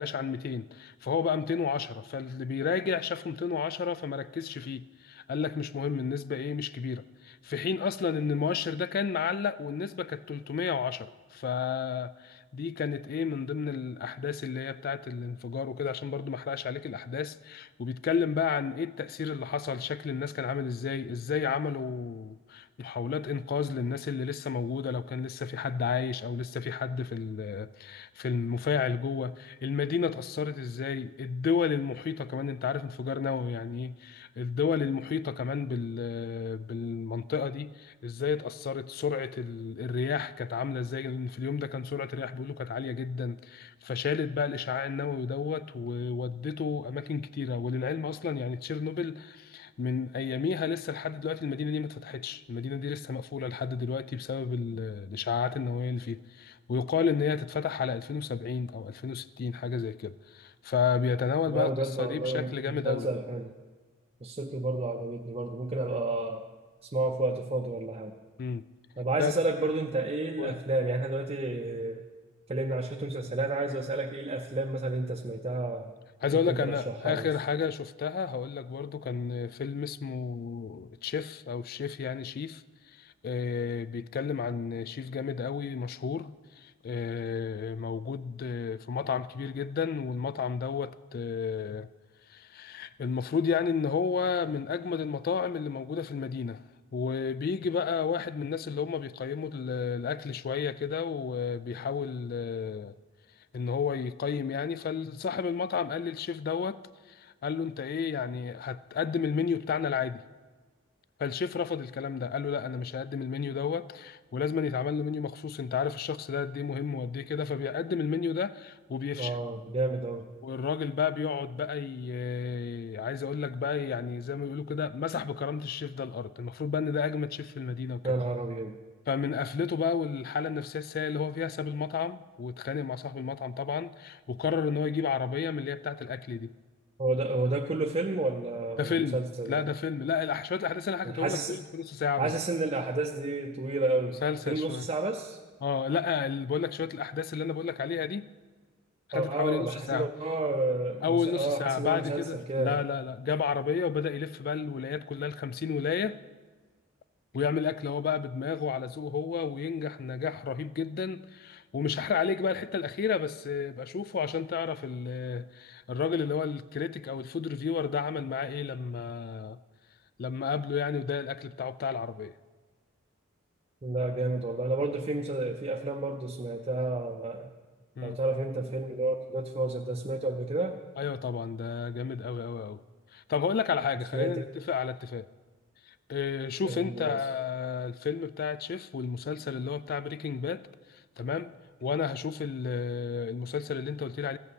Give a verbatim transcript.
جاش عن ميتين، فهو بقى ميتين وعشرة، فاللي بيراجع شافه ميتين وعشرة فما ركزش فيه، قال لك مش مهم النسبه ايه مش كبيره، في حين اصلا ان المؤشر ده كان معلق والنسبه كانت تلتمية وعشرة. فدي كانت ايه من ضمن الاحداث اللي هي بتاعه الانفجار وكده، عشان برضو ما احرقش عليك الاحداث. وبيتكلم بقى عن ايه التاثير اللي حصل، شكل الناس كان عامل ازاي، ازاي عملوا محاولات انقاذ للناس اللي لسه موجوده، لو كان لسه في حد عايش او لسه في حد في في المفاعل جوه، المدينه اتاثرت ازاي، الدول المحيطه كمان، انت عارف انفجار نووي يعني ايه، الدول المحيطه كمان بال بالمنطقه دي ازاي اتاثرت، سرعه الرياح كانت عامله ازاي، لان في اليوم ده كان سرعه الرياح بيقولوا كانت عاليه جدا، فشالت بقى الاشعاع النووي دوت وودته اماكن كتيره. وللعلم اصلا يعني تشيرنوبل من اياميها لسه لحد دلوقتي المدينه دي ما اتفتحتش، المدينه دي لسه مقفوله لحد دلوقتي بسبب الاشعاعات النوويه اللي فيها، ويقال ان هي هتتفتح على ألفين وسبعين او ألفين وستين حاجه زي كده. فبيتناول بقى اه ده القصه دي بشكل جامد قوي. مسلسل حلو، قصته برضو عجبتني برضو، ممكن ابقى اسمعه في وقت فاضي ولا حاجه. امم طب عايز بس اسالك برضو، انت ايه الافلام، يعني احنا دلوقتي اتكلمنا عن شويه مسلسلات، عايز اسالك ايه الافلام مثلا اللي انت سمعتها عايز اقول لك ممكن انا ترشحها لي اخر مثلا. حاجه شفتها هقول لك برضو كان فيلم اسمه تشيف او الشيف يعني شيف، آه، بيتكلم عن شيف جامد قوي مشهور، آه، موجود آه، في مطعم كبير جدا، والمطعم دوت آه، المفروض يعني ان هو من اجمد المطاعم اللي موجوده في المدينه. وبيجي بقى واحد من الناس اللي هم بيقيموا ال- الاكل شويه كده، وبيحاول آه، ان هو يقيم يعني. فصاحب المطعم قال للشيف دوت، قال له انت ايه يعني هتقدم المنيو بتاعنا العادي؟ فالشيف رفض الكلام ده، قال له لا انا مش هقدم المنيو دوت، ولازم يتعمل له منيو مخصوص، انت عارف الشخص ده قد ايه مهم وقد ايه كده، فبيقدم المنيو ده وبيفشل. اه جامد اوي. والراجل بقى بيقعد بقى ي... عايز اقول لك بقى يعني زي ما بيقولوا كده مسح بكرامة الشيف ده الارض، المفروض بقى ان ده اجمد شيف في المدينة يا وكده. نهار ابيض. فمن قفلته بقى والحالة النفسية السيئة اللي هو فيها ساب المطعم واتخانق مع صاحب المطعم طبعا، وقرر ان هو يجيب عربية من اللي هي بتاعة الاكل دي. هو ده هو ده كله فيلم ده ولا فيلم، لا ده مسلسل؟ فيلم، لا الأح- شوية الاحداث اللي انا انا حكيتهم لك دول في حاسس نص ساعة حاسس ان بالظبط. الاحداث دي طويله قوي، مسلسل دول نص شوية. ساعه بس. اه لا اللي بقول لك شوية الاحداث اللي انا بقول لك عليها دي اه خدت حوالي اه نص بحس ان ساعة. هو مس... اول نص اه حاسس ساعه، ان هو بعد مسلسل كده لا كده. لا لا جاب عربيه وبدا يلف بقى الولايات كلها ال خمسين ولايه، ويعمل اكل هو بقى بدماغه على ذوقه هو، وينجح نجاح رهيب جدا. ومش هحرق عليك بقى الحته الاخيره، بس ابقى شوفه عشان تعرف ال- الراجل اللي هو الكريتيك او الفود ريفيور ده عمل معاه ايه لما لما قابله يعني، وده الاكل بتاعه بتاع العربيه. لا جامد والله. انا برضو في مسل... في افلام برضو سمعتها. لو امم تعرف انت فيلم دوت جود فازر ده، سمعته قبل كده؟ ايوه طبعا ده جامد قوي قوي قوي. طب هقول لك على حاجه، خلينا سمعت. نتفق على اتفاق. آه، شوف انت ماشي. الفيلم بتاع تشيف والمسلسل اللي هو بتاع بريكنج باد، تمام، وانا هشوف ال- المسلسل اللي انت قلت لي عليه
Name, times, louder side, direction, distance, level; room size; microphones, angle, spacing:
voice 1, 0.0-63.1 68.4-68.6 69.2-69.4 70.4-70.6 76.2-82.6 82.9-91.9 92.3-96.6 96.9-103.0 103.5-106.8 107.1-110.2 111.2-119.4 120.4-128.1 129.1-136.5 138.8-139.2 139.5-142.4 144.2-144.8 145.6-148.3 149.1-150.1 151.0-156.2 157.3-169.6 170.2-172.3 178.0-178.2 181.0-182.8 183.1-185.3 185.9-190.6 190.9-191.5 191.8-194.4, left 6 dB, 45° left, 0.3 m, -32 dB
voice 2, 61.5-63.5 64.2-66.4 66.9-68.1 69.0-72.0 72.5-75.9 76.3-77.3 119.1-120.3 128.0-128.7 137.0-139.6 141.0-141.5 142.2-145.4 149.1-152.8 173.8-177.5 178.0-180.8 184.1-184.5 186.6-187.2, right 2 dB, 30° right, 0.5 m, -31 dB
15.0 x 6.6 x 7.0 m
head